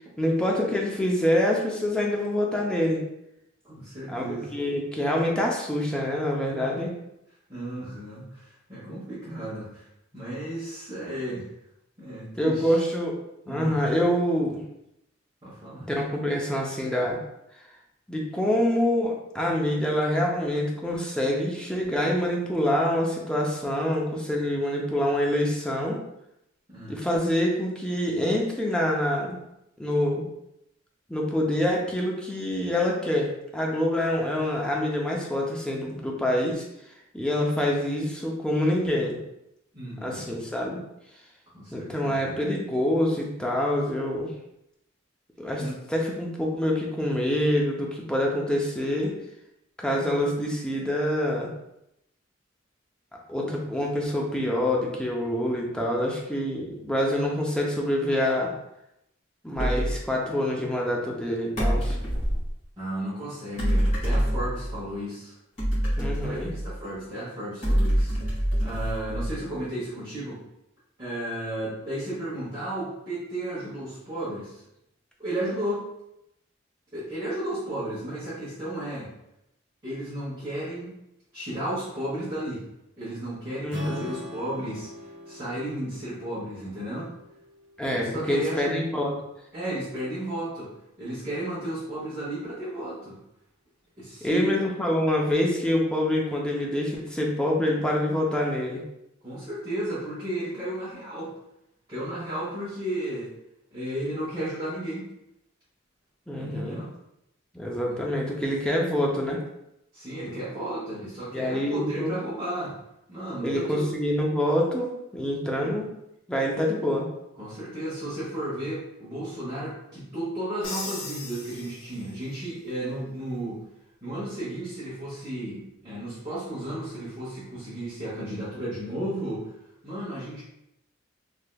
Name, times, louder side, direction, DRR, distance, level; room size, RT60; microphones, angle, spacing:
voice 1, 0.2-3.1 4.1-6.9 12.4-13.1 13.5-14.6 15.9-17.2 18.1-26.0 26.9-29.4 29.8-30.3 31.1-36.6 37.1-39.2 40.0-40.8 41.7-44.3 45.4-45.6 45.9-49.1 49.8-51.5 53.3-58.5 59.4-62.0 66.0-66.5 83.6-84.1 87.8-89.1 94.2-98.8 106.3-106.8 107.5-109.4 111.3-112.1 113.4-115.9 116.3-117.1, left 1 dB, 5° left, -2 dB, 0.5 m, -26 dB
voice 2, 3.6-4.6 7.5-9.9 10.1-11.5 12.0-12.8 13.4-13.8 15.4-15.9 26.7-27.0 39.7-40.5 41.5-42.4 45.6-45.8 62.8-65.3 66.1-68.2 68.6-70.4 71.0-74.6 75.2-75.8 76.9-79.1 79.8-80.9 81.3-82.6 83.0-84.9 85.2-87.1 87.9-88.7 89.5-90.7 91.0-93.2 94.0-94.6 97.8-97.9 99.2-101.3 101.9-103.3 103.7-105.1 106.3-106.9 107.9-108.0 109.9-112.8 113.1-113.9 115.6-115.7 117.4-123.6 124.0-129.5 129.8-130.4, right 1 dB, 20° right, -12 dB, 1.1 m, -33 dB
sound 1, 59.6-60.0 61.6-62.5 63.6-64.8 65.6-66.9 67.6-69.5, equal, 40° left, 1.5 m, -25 dB
Strum, 83.7-87.9, left 1 dB, 60° right, 1.0 m, -42 dB
Crash cymbal, 120.6-122.4, left 3 dB, 70° left, 0.9 m, -38 dB
3.3 x 2.9 x 2.2 m, 0.83 s
head